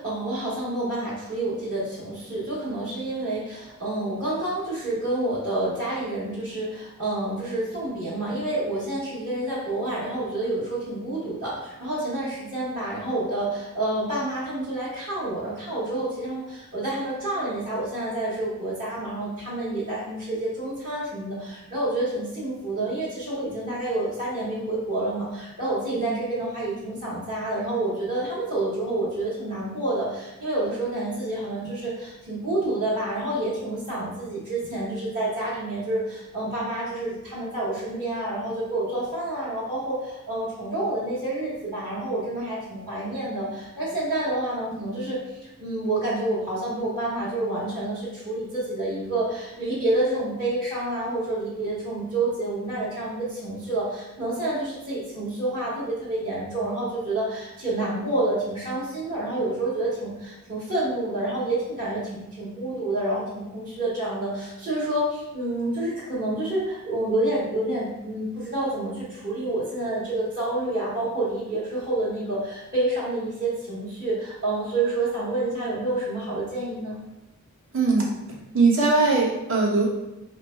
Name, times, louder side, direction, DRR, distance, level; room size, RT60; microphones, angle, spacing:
voice 1, 0.0-77.0, right 2 dB, 40° right, -12 dB, 1.3 m, -28 dB
voice 2, 77.7-78.1 78.5-79.9, right 3 dB, 60° right, -3 dB, 1.1 m, -20 dB
5.0 x 2.2 x 4.4 m, 0.97 s
head